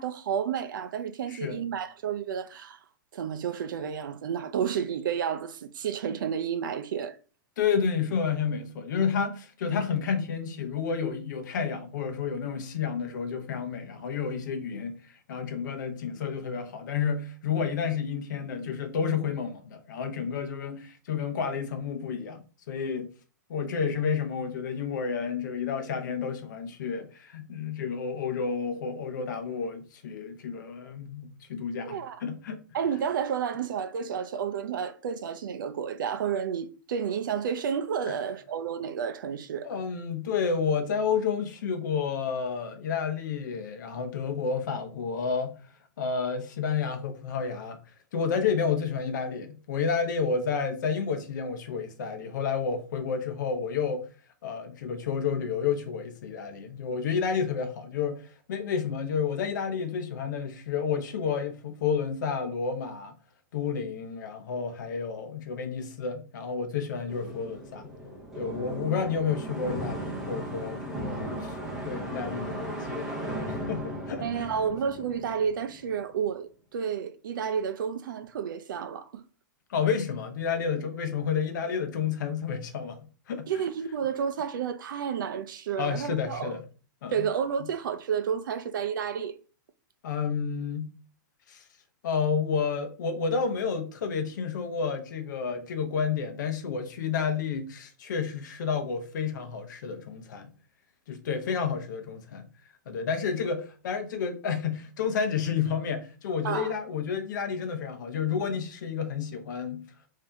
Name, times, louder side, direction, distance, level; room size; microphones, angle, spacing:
voice 1, 0.0-2.8 3.1-7.2 31.9-32.2 32.7-39.7 71.2-71.4 74.2-79.2 83.5-86.5 87.1-89.3 106.4-106.7, right 7 dB, 75° right, 0.5 m, -31 dB
voice 2, 7.6-23.1 23.5-32.6 38.1-38.2 39.6-45.5 46.0-47.8 48.1-54.0 54.4-63.1 63.5-67.9 68.4-71.6 71.8-74.5 79.7-83.0 83.3-83.5 85.8-86.6 87.0-87.3 90.0-90.9 91.5-91.6 92.0-100.5 101.1-102.5 102.9-109.8, left 6 dB, 65° left, 0.8 m, -30 dB
sound 1, 67.1-75.9, right 1 dB, 5° right, 0.8 m, -36 dB
3.4 x 2.8 x 3.4 m
hypercardioid pair, 155°, 11 cm